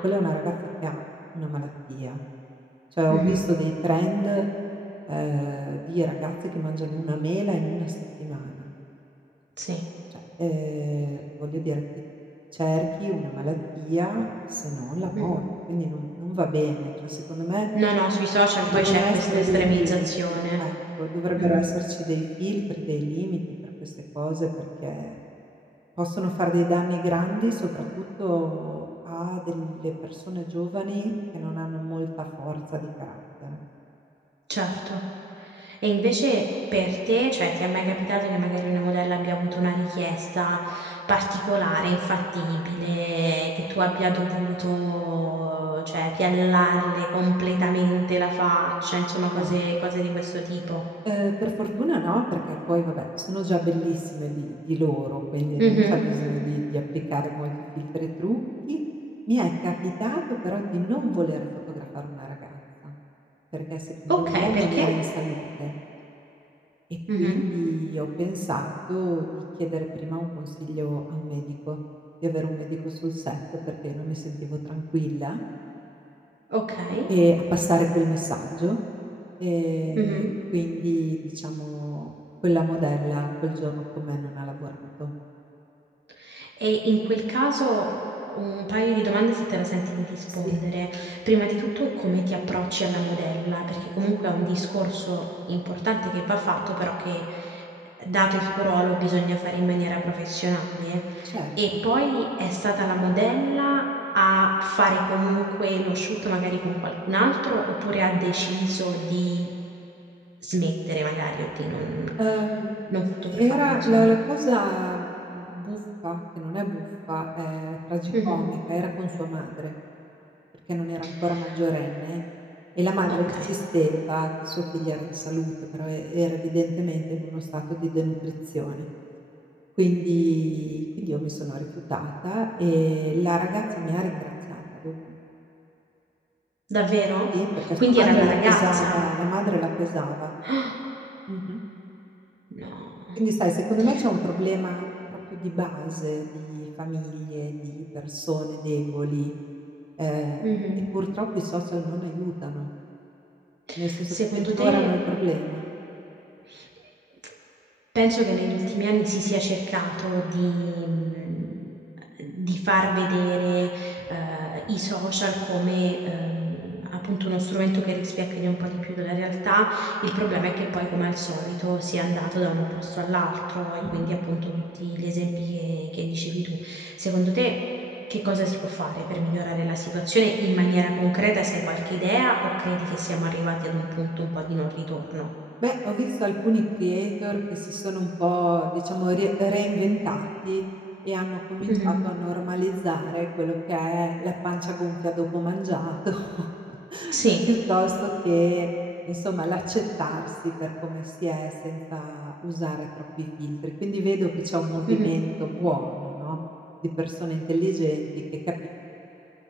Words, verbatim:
Quella è una ragazza che ha una malattia. ceh ho Mh-mh. visto dei trend, ehm, di ragazze che mangiano una mela in una settimana. Sì. ceh, ehm, voglio dire che cerchi una malattia se non la morte, Mh. quindi non non va bene. ceh secondo me No, no, sui social poi devono c'è questa essere dei limiti, estremizzazione. ecco, dovrebbero Mh-mh. esserci dei filtri, dei limiti per queste cose perché possono far dei danni grandi, soprattutto a delle persone giovani che non hanno molta forza di carattere. Certo. E invece per te, cioè ti è mai capitato che magari una modella abbia avuto una richiesta particolare, infattibile, che tu abbia dovuto, cioè piallarle completamente la faccia, insomma No. cose cose di questo tipo? Ehm, per fortuna no, perché poi vabbè sono già bellissime di di loro, quindi non c'è bisogno Mh-mh. di di applicare molti filtri e trucchi. Mi è capitato però di non voler fotografare una ragazza, perché secondo Okay, me non era in perché? salute. E Mh-mh. quindi ho pensato di chiedere prima un consiglio a un medico, di avere un medico sul set perché non mi sentivo tranquilla Okay. e a passare quel messaggio. Ehm, Mh-mh. quindi diciamo quella modella quel giorno con me non ha lavorato. E in quel caso un paio di domande se te la senti di Sì. rispondere. Prima di tutto come ti approcci alla modella? Perché comunque è un discorso importante che va fatto, però che, dato il suo ruolo, bisogna fare in maniera professionale. E Certo. poi è stata la modella a fare comunque lo shoot magari con qualcun altro, oppure ha deciso di smettere magari o di non Uhm, non fotografarla era la la insomma? cosa, mhmm, buffa, che non è buffa, è tragicomica, Mh-mh. era con sua madre, perché non era ancora maggiorenne e la madre Okay. insisteva che suo figlio era in salute, però e era evidentemente in uno stato di denutrizione. Quindi quindi io mi sono rifiutata e la ragazza mi ha ringraziata dopo. Sì, Davvero? perché sua Quindi era madre la la pesava, la ragazza? madre la pesava. Mh-mh. Quindi sai, No. secondo me c'è un problema proprio di base, di famiglie, di persone deboli, ehm, e Mh-mh. purtroppo i social non aiutano. Nel senso che Secondo peggiorano il te problema. Penso che negli ultimi anni si sia cercato di mhmm, di far vedere, uhm, i social come, uhm, appunto uno strumento che rispecchia un po' di più della realtà. Il problema è che poi come al solito si è andato da un opposto all'altro e quindi Mh-mh. appunto tutti gli esempi che che dicevi tu. Secondo te che cosa si può fare per migliorare la situazione in maniera concreta? Se hai qualche idea o credi che siamo arrivati ad un punto un po' di non ritorno? Beh, ho visto alcuni creator che si sono un po' diciamo rie reinventati e hanno cominciato a Mh-mh. normalizzare quello che è la pancia gonfia dopo mangiato, Sì. piuttosto che insomma l'accettarsi per come si è senza usare troppi filtri. Quindi vedo che c'è un movimento Mh-mh. buono, no, di persone intelligenti che capi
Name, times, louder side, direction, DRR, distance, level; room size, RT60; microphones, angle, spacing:
voice 1, 0.0-0.5 0.8-1.0 1.3-2.2 3.0-4.5 5.1-7.9 8.2-8.7 10.4-11.8 12.6-15.4 15.7-17.7 18.7-25.2 26.0-33.6 49.3-49.6 51.0-56.8 57.1-58.4 58.7-58.8 59.3-62.9 63.5-65.8 67.2-71.8 72.2-73.4 73.7-75.4 77.1-78.8 79.4-80.2 80.5-82.1 82.4-84.7 85.0-85.1 90.3-90.6 101.3-101.5 112.2-113.0 113.2-119.7 120.7-122.2 122.7-128.9 129.8-135.2 137.3-140.3 141.3-141.6 143.1-149.3 150.0-150.5 150.9-152.7 153.8-155.7 173.8-174.1 185.6-190.6 191.0-196.5 196.9-198.7 199.1-206.4 207.0-208.1, right 1 dB, 25° right, 0 dB, 1.6 m, -27 dB
voice 2, 3.1-3.4 9.6-9.8 15.1-15.4 17.7-20.6 21.4-21.7 34.5-35.0 35.5-36.4 36.7-50.8 55.6-56.0 64.1-64.9 67.1-67.4 76.5-77.1 79.9-80.3 86.2-87.9 88.2-97.6 98.0-103.9 104.1-109.5 110.4-112.1 112.9-114.1 118.1-118.4 121.0-121.1 123.1-123.2 136.7-137.3 137.8-139.0 140.4-140.8 142.5-143.2 150.4-150.8 153.7-154.9 156.5-156.6 157.9-161.5 162.2-177.5 178.1-185.3 191.7-192.0 197.1-197.4 204.9-205.2, right 2 dB, 75° right, 0 dB, 1.4 m, -25 dB
25.0 x 11.5 x 3.7 m, 3.0 s
wide cardioid pair, 45°, 18 cm